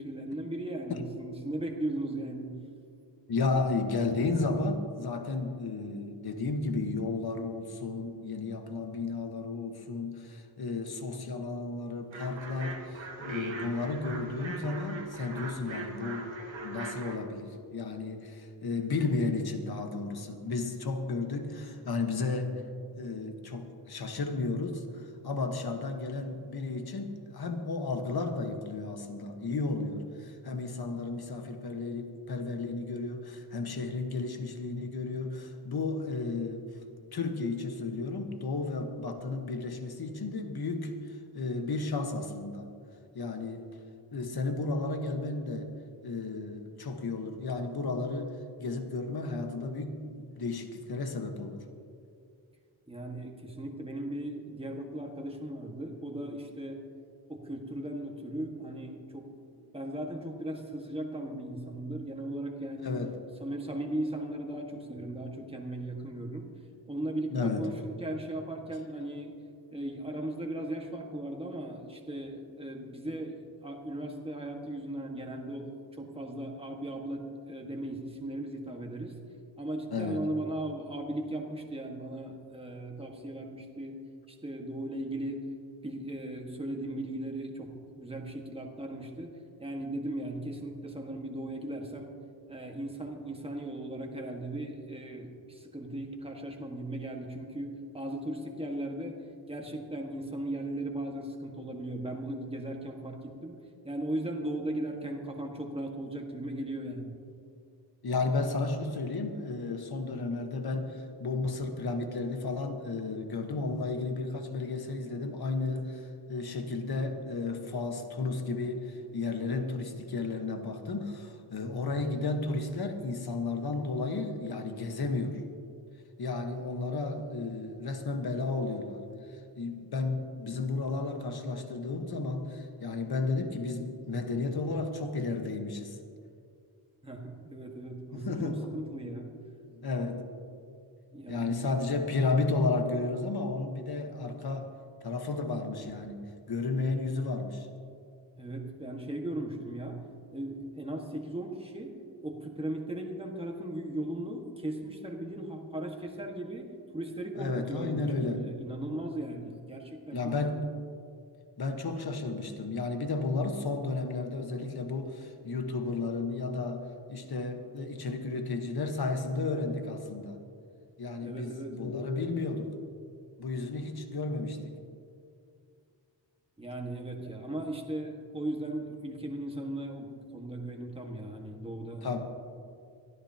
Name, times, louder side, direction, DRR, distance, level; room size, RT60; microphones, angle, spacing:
voice 1, 0.0-2.6 52.9-56.8 57.3-59.3 59.7-62.9 63.4-66.5 66.9-69.3 69.7-79.1 79.6-84.0 84.3-85.5 85.8-92.1 92.5-99.2 99.5-103.5 103.8-107.1 137.0-139.3 141.1-141.7 148.4-150.0 150.3-156.7 156.9-160.6 171.2-171.8 176.6-182.2, right 1 dB, 10° right, 1 dB, 1.6 m, -37 dB
voice 2, 3.3-16.3 16.6-22.5 22.9-36.6 37.1-42.7 43.1-43.6 44.1-45.7 46.0-48.3 48.6-51.6 62.8-63.1 67.3-67.7 79.9-80.2 108.0-125.4 126.2-129.0 129.6-136.0 138.1-138.6 139.4-140.2 141.3-144.7 145.0-147.7 157.4-158.5 160.1-160.7 161.6-166.8 167.1-170.4 171.0-172.7 173.4-174.6 177.2-177.3 182.0-182.2, left 3 dB, 55° left, 5 dB, 1.3 m, -33 dB
sound 1, 12.1-17.2, right 2 dB, 80° right, 1.6 m, -40 dB
22.0 x 13.5 x 2.9 m, 2.4 s
wide cardioid pair, 125°, 46 cm